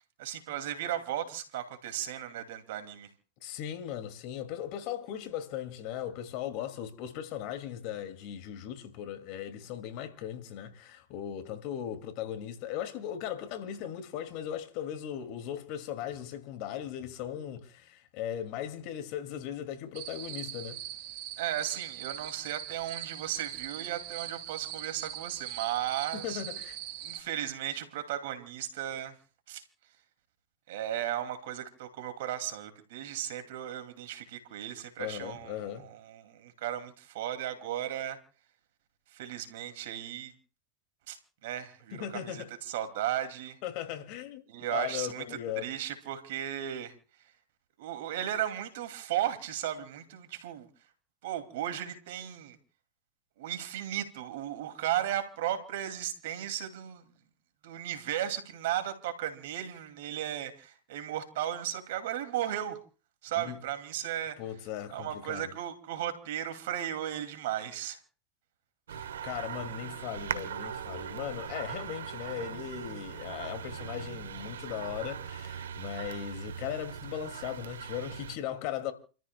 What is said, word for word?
Assim, pelas reviravoltas que estão acontecendo, né, dentro do anime. Sim, mano, sim. O, pe- o pessoal curte bastante, né? O pessoal gosta. Os, os personagens da, de Jujutsu, por, é, eles são bem marcantes, né? O, tanto o protagonista. Eu acho que, o cara, o protagonista é muito forte, mas eu acho que talvez o- os outros personagens, os secundários, eles são é, mais interessantes, às vezes, até que o protagonista, né? É, assim, eu não sei até onde você viu e até onde eu posso conversar com você, mas infelizmente o protagonista é uma coisa que tocou meu coração. Eu, que desde sempre eu, eu me identifiquei com ele, sempre achei Aham, aham. um, um cara muito foda e agora, felizmente aí, né, virou camiseta de saudade. E eu Ah, acho isso não, tô muito ligado. triste porque o- o- ele era muito forte, sabe? Muito, tipo, pô, o Gojo ele tem o infinito. O, o cara é a própria existência do, do universo que nada toca nele. Ele é, é imortal e não sei o que. Agora ele morreu, sabe? Hum, Pra mim isso é, Putz, é é uma coisa que complicado. o, que o roteiro freou ele demais. Cara, mano, nem fale, velho, nem fale. Mano, é, realmente, né? Ele é um personagem muito da hora, mas o cara era muito desbalanceado, né? Tiveram que tirar o cara da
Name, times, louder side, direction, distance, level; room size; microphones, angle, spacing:
voice 1, 0.2-3.1 21.4-26.4 27.0-29.2 29.5-29.6 30.7-38.2 39.1-40.3 41.1-43.6 44.5-45.2 45.6-46.9 47.8-50.7 51.2-52.6 53.4-57.1 57.6-62.8 63.2-64.4 64.9-68.0, right 11 dB, 70° right, 2.5 m, -35 dB
voice 2, 3.4-20.8 26.1-26.8 35.0-35.9 41.9-42.5 43.6-44.4 44.7-45.7 63.4-63.6 64.4-65.6 68.9-78.9, left 10 dB, 55° left, 2.4 m, -38 dB
sound 1, 19.9-27.2, right 12 dB, 55° right, 3.8 m, -41 dB
sound 2, 68.9-78.4, right 8 dB, 90° right, 1.1 m, -40 dB
30.0 x 13.5 x 2.3 m
hypercardioid pair, 115°, 0 cm